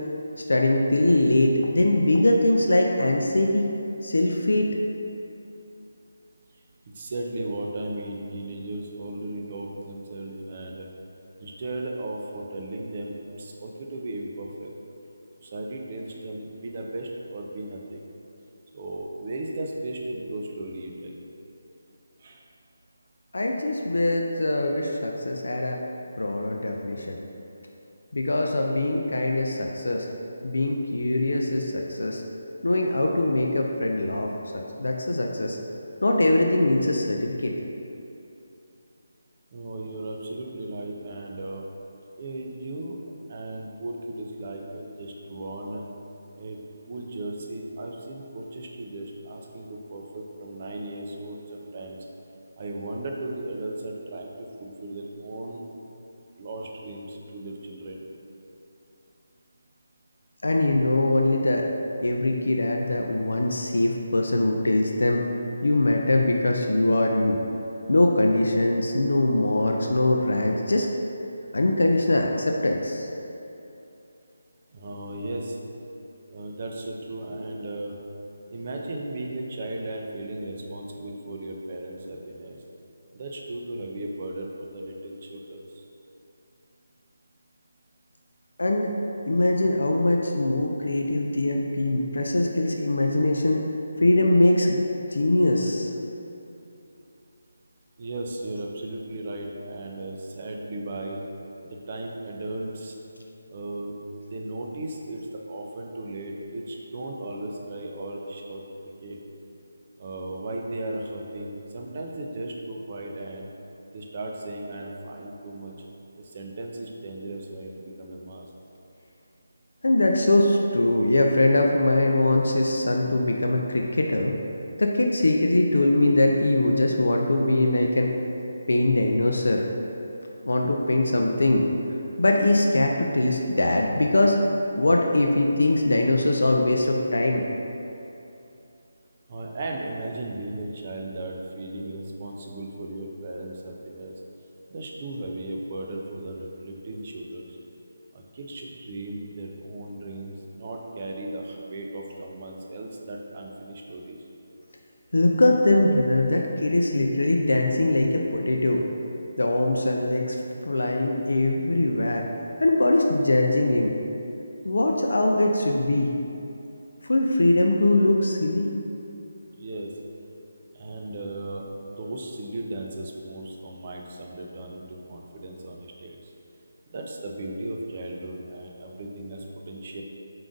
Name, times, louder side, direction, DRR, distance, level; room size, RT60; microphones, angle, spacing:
voice 1, 0.5-3.7 4.0-4.7 23.3-25.8 26.2-27.2 28.1-30.1 30.4-32.2 32.6-34.3 34.8-35.6 36.0-37.5 60.4-61.6 62.0-65.2 65.6-67.4 67.9-70.9 71.5-73.1 88.6-88.9 89.3-93.6 94.0-94.8 95.1-95.9 119.8-124.3 124.8-128.1 128.7-129.7 130.5-131.7 132.2-134.4 134.8-137.4 155.1-158.8 159.4-160.4 160.7-162.3 162.6-164.0 164.6-166.1 167.0-168.7, left 1 dB, 90° left, 1 dB, 0.3 m, -22 dB
voice 2, 6.9-10.9 11.4-14.7 15.4-18.0 18.7-21.2 22.2-22.4 39.5-41.7 42.2-43.0 43.3-45.8 46.4-46.6 46.9-52.0 52.6-54.3 54.6-55.6 56.4-58.0 74.7-75.6 76.3-78.0 78.5-82.6 83.1-85.8 98.0-101.2 101.7-102.9 103.5-103.9 104.3-108.6 109.0-109.2 110.0-113.5 113.9-115.7 116.3-118.4 139.3-144.1 144.7-147.6 148.1-154.2 169.5-169.9 170.7-176.3 176.9-180.0, right 2 dB, 35° right, 0 dB, 0.4 m, -36 dB
3.8 x 2.4 x 3.7 m, 2.8 s
figure-of-eight pair, 170°, 0 cm